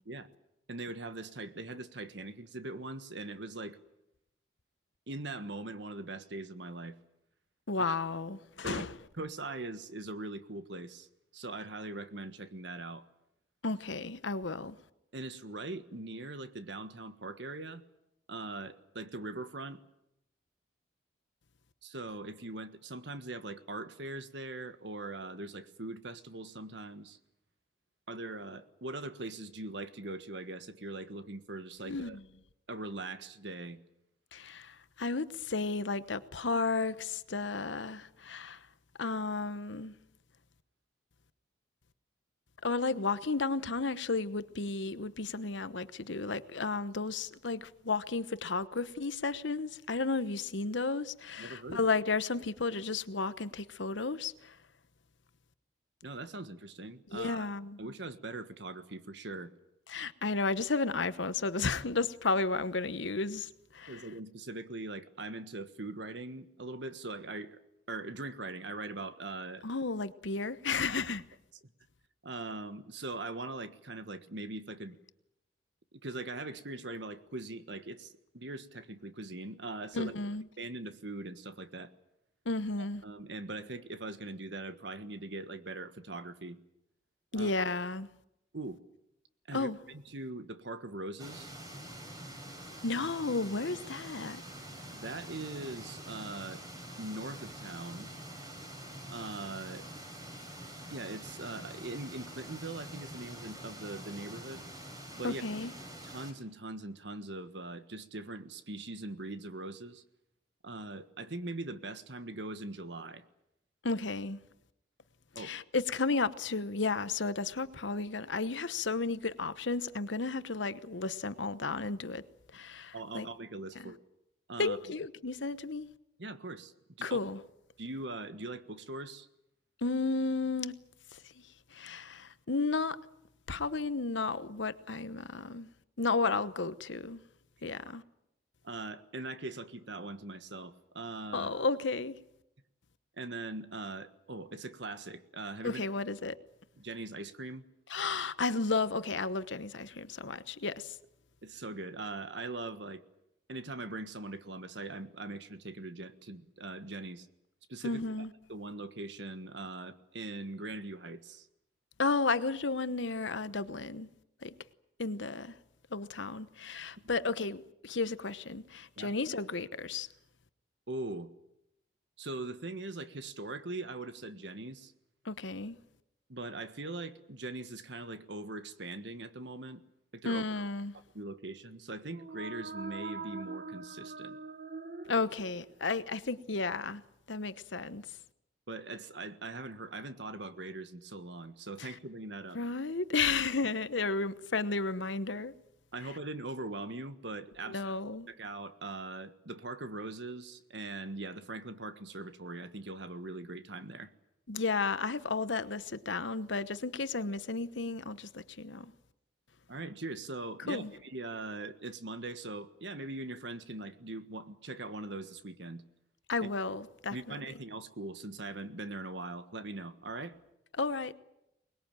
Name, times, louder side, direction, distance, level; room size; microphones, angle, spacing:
voice 1, 0.7-3.8 5.1-7.0 7.8-7.9 8.6-8.8 9.2-11.1 11.3-13.0 15.1-17.8 18.3-19.8 21.8-27.2 28.1-32.2 32.7-33.8 51.4-51.9 56.0-57.5 57.8-59.5 63.9-67.6 67.9-69.7 72.2-75.0 76.0-80.1 80.6-81.9 82.8-86.6 87.3-87.5 88.5-88.8 89.5-91.5 94.9-96.6 97.0-98.1 99.1-99.9 100.9-104.6 105.1-105.4 106.0-110.0 110.6-113.2 115.3-115.5 122.9-124.0 124.5-124.8 126.2-126.7 127.0-127.2 127.8-129.3 138.6-141.5 143.2-145.8 146.8-147.6 151.4-153.0 153.5-157.3 157.7-158.0 158.5-161.5 169.0-169.1 170.9-171.3 172.2-174.9 176.3-179.8 180.1-180.4 181.1-184.4 188.7-192.6 195.9-197.8 198.3-204.1 209.7-215.8 216.4-216.5 217.1-220.4, right 2 dB, 75° right, 1.5 m, -41 dB
voice 2, 7.7-8.9 13.6-14.8 31.8-32.2 34.3-38.7 39.0-39.9 42.6-54.6 57.1-57.8 59.9-64.0 69.6-71.2 79.9-80.5 82.4-83.0 87.3-88.1 89.5-89.8 92.8-94.4 105.2-105.7 113.8-114.4 115.4-122.2 122.5-123.3 123.7-123.9 124.6-125.9 127.0-127.4 129.8-130.7 131.1-131.2 131.7-133.0 133.5-135.7 136.0-137.2 137.6-138.0 141.3-142.2 145.6-146.3 147.9-151.0 157.8-158.3 162.0-164.1 164.4-164.6 165.0-165.6 165.9-170.1 175.2-175.8 180.2-180.9 185.1-187.0 187.3-188.1 191.8-191.9 192.5-195.6 197.6-198.3 204.5-208.9 210.7-210.9 216.3-217.4 220.8-221.1, left 3 dB, 85° left, 1.1 m, -33 dB
sound 1, 91.2-106.3, right 1 dB, 20° right, 4.1 m, -46 dB
sound 2, 182.0-185.8, right 3 dB, 50° right, 0.9 m, -43 dB
23.5 x 20.5 x 9.1 m
head